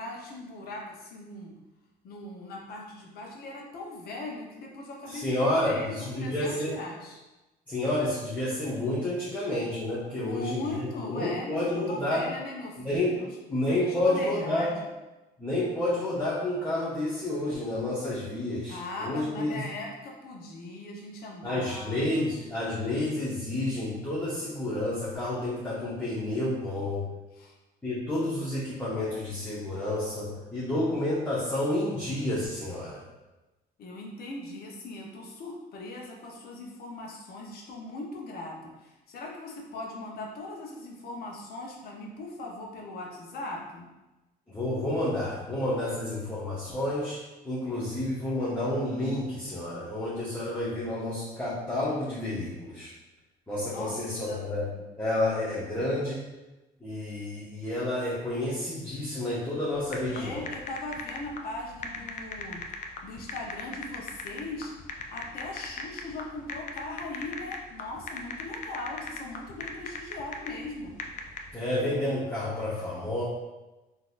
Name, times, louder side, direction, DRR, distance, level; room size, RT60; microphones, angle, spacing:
voice 1, 0.0-1.6 2.0-7.2 9.3-9.4 10.2-13.3 13.8-14.7 18.7-22.3 27.3-27.5 33.8-43.9 53.6-54.0 54.3-54.5 54.7-54.8 60.1-62.6 63.0-64.7 65.1-70.9, left 2 dB, 65° left, -1 dB, 0.8 m, -39 dB
voice 2, 5.1-6.7 7.7-12.2 12.8-13.2 13.5-14.7 15.4-19.6 21.4-27.1 27.8-33.0 44.5-47.2 47.4-52.9 53.5-54.7 55.0-56.2 56.8-60.4 71.5-73.2, left 1 dB, 10° left, -9 dB, 0.9 m, -30 dB
sound 1, 59.7-71.5, left 4 dB, 50° left, 0.4 m, -39 dB
3.9 x 2.6 x 2.5 m, 1.1 s
cardioid pair, 110°, 17 cm